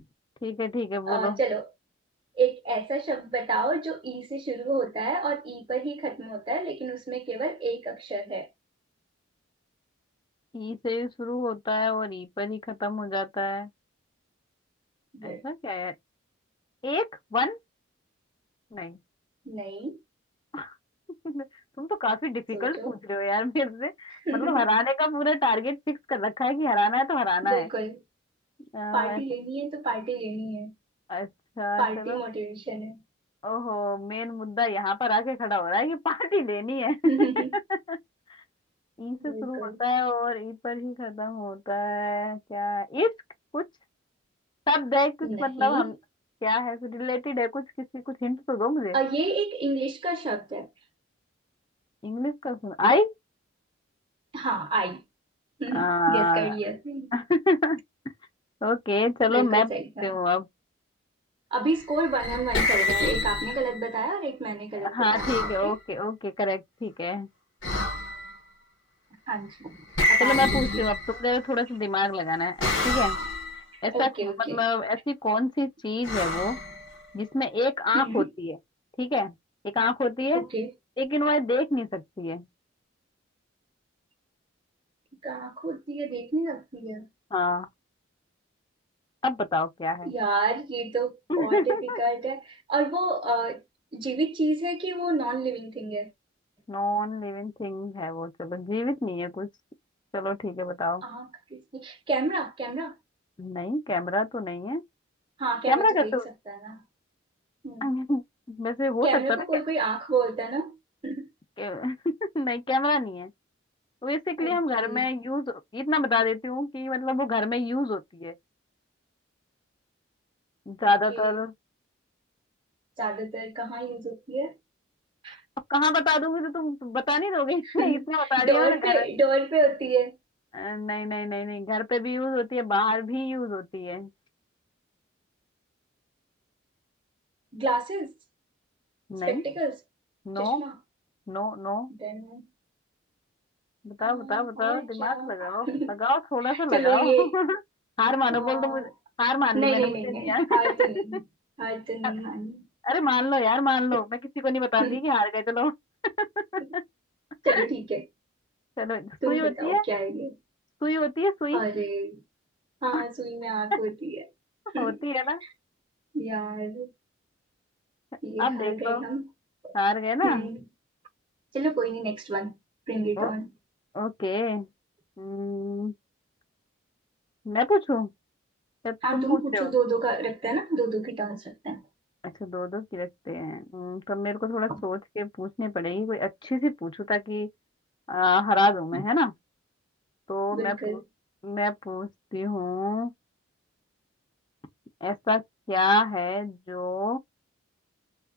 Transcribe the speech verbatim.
ठीक है, ठीक है, अ, बोलो। चलो, एक ऐसा शब्द बताओ जो ई से शुरू होता है और ई पर ही खत्म होता है, लेकिन उसमें केवल एक अक्षर है। ई से शुरू होता है और ई पर ही खत्म हो जाता है। यस। ऐसा क्या है? एक वन? नहीं। नहीं। तुम तो काफी डिफिकल्ट सोचो। पूछ रहे हो यार मेरे से। मतलब हराने का पूरा टारगेट फिक्स कर रखा है कि हराना है तो हराना है। बिल्कुल। अ, पार्टी लेनी है तो पार्टी लेनी है। अच्छा पार्टी चलो। मोटिवेशन है। ओहो, मेन मुद्दा यहाँ पर आके खड़ा हो रहा है कि पार्टी लेनी है। ई से शुरू बिल्कुल। होता है और ई पर ही खत्म होता है, क्या? इश्क कुछ शब्द है कुछ, मतलब नहीं। हम क्या है, रिलेटेड है कुछ, किसी कुछ हिंट तो दो मुझे। और ये एक इंग्लिश का शब्द है। इंग्लिश का सुन आई। हाँ, आई। गेस कर आ, लिया। ओके चलो बिल्कुल मैं सही पूछती था। हूँ अब। अभी स्कोर वन वन वन चल रहा है, एक आपने गलत बताया और एक मैंने गलत हाँ बताया, ठीक है, ओके। ओके ओके, करेक्ट, ठीक है। हाँ जी। अब चलो आप मैं पूछती हूँ अब, पूछिए। तुमने थोड़ा सा दिमाग लगाना है, ठीक है। ऐसा ओके ओके। मतलब ऐसी कौन सी चीज है वो जिसमें एक आंख हम्म। होती है, ठीक है, एक आंख होती है ओके। लेकिन वह देख नहीं सकती है। एक आँख होती है, देख नहीं सकती है। हाँ, अब बताओ क्या है। यार ये तो बहुत डिफिकल्ट है। और वो अ, जीवित चीज है कि वो नॉन लिविंग थिंग है? नॉन लिविंग थिंग है वो, चलो जीवित नहीं है कुछ। चलो ठीक है, बताओ। आँख किसकी? Camera, camera. नहीं, कैमरा तो नहीं है। हाँ, कैमरा कैमरा तो कैसे? देख सकता है ना। हम्म। वैसे हो कैमरे सकता को था कोई क्या? कोई आँख बोलता है ना। नहीं, कैमरा नहीं है। तो बेसिकली हम घर ओके। में यूज, इतना बता देती हूँ कि मतलब वो घर में यूज होती है ओके। ज्यादातर। ज्यादातर कहाँ यूज होती है? अब कहाँ बता दूंगी तो तुम बता नहीं दोगे। इतना बता दिया डोर मैंने, पे, घर। डोर पे होती है। अ, नहीं नहीं नहीं नहीं, घर पे भी यूज होती है, बाहर भी यूज होती है। ग्लासेस। नहीं। स्पेक्टिकल्स। नो। चश्मा। No no. देन बताओ बताओ बताओ, और क्या? दिमाग लगाओ लगाओ, थोड़ा सा चलो लगाओ। ये। हार मानो, बोल दो मुझे। हाँ। हार मान ली नहीं मैंने, नहीं नहीं मुझे नहीं, नहीं हार तो नहीं। आया। हार तो नहीं मानी। अरे मान लो यार, मान लो, मैं किसी को नहीं बताती कि हार गए, चलो। चलो ठीक है। चलो, तुम सुई होती बताओ है। क्या है ये। सुई होती है, सुई। अरे हाँ, सुई में आँख होती है। होती है ना। यार ये अब हार देख लो, गए हम। हार गए ना। हम्म। चलो कोई नहीं, next one. Bring it O, on. Okay. हम्म, मैं पूछूं या हाँ तुम तुम पूछ रहे पूछो, हो? दो दो का रखते हैं ना, दो दो की टर्न्स रखते हैं। अच्छा, दो दो की रखते हैं। हम्म, तब मेरे को थोड़ा सोच के पूछनी पड़ेगी, कोई अच्छी सी पूछूं ताकि आ, हरा दूं मैं, है ना। तो मैं बिल्कुल। पूछ मैं पूछती हूँ। ऐसा क्या है जो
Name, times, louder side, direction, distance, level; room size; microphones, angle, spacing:
voice 1, 0.4-1.4 10.5-13.7 15.2-15.9 16.8-17.6 18.7-19.0 20.5-20.7 21.2-21.5 21.8-27.7 28.7-29.2 31.1-31.3 31.6-32.2 33.4-37.0 37.9-38.0 39.0-43.1 43.5-43.6 44.7-45.9 46.4-47.6 47.9-49.0 52.0-53.1 55.7-56.6 57.1-57.8 58.6-59.7 60.0-60.5 64.8-67.3 70.2-73.2 73.8-76.6 77.1-78.6 79.0-79.3 79.7-80.4 81.0-82.5 87.3-87.7 89.2-90.1 91.3-92.0 96.7-99.5 100.1-101.1 103.4-104.8 105.7-106.3 107.8-109.4 111.6-113.3 114.0-118.3 120.7-121.5 125.7-129.0 130.5-134.1 139.1-139.4 140.3-140.6 141.3-141.9 143.8-147.6 148.0-148.9 149.2-150.7 152.0-152.1 152.8-155.7 156.2-156.3 156.5-156.8 157.4-157.7 158.8-159.8 160.8-161.6 162.9-163.0 164.8-165.4 168.4-169.0 169.7-170.5 173.2-173.3 173.9-174.7 175.2-175.9 177.4-178.1 178.8-179.7 182.2-187.5 188.1-189.3 190.3-191.0 191.4-193.1 195.0-197.2, left 2 dB, 25° left, 0.4 m, -27 dB
voice 2, 1.1-1.7 2.4-8.5 15.1-15.4 19.5-20.0 22.5-22.9 24.3-24.6 27.4-28.0 28.9-30.7 31.8-33.0 37.0-37.5 39.2-39.8 45.2-45.9 48.9-50.7 54.3-55.0 55.6-57.1 59.3-60.2 61.5-65.8 69.3-69.8 70.1-70.4 70.7-70.8 73.7-74.6 77.9-78.3 80.3-80.7 85.2-87.1 90.0-93.6 93.9-96.1 101.0-102.9 105.4-106.1 106.5-106.8 107.6-107.9 109.0-110.7 111.0-111.3 114.4-115.0 121.1-121.4 123.0-124.5 125.2-125.4 127.6-130.2 137.5-138.1 139.3-139.8 140.4-140.8 141.9-142.4 144.0-145.9 146.4-147.3 148.3-148.9 149.5-151.2 151.6-152.7 154.8-155.0 157.4-158.0 159.2-160.4 161.5-162.2 162.8-164.3 164.7-165.0 166.1-166.9 168.2-169.3 170.2-170.6 171.5-172.6 172.9-173.5 179.0-181.8 184.7-184.8 188.9-189.0 190.5-191.0, right 3 dB, 25° right, 0.6 m, -29 dB
sound 1, 61.9-63.9 65.1-65.7 67.6-68.3 69.9-71.4 72.6-73.6 76.0-77.2, left 2 dB, 75° left, 1.0 m, -27 dB
3.3 x 2.1 x 2.3 m
head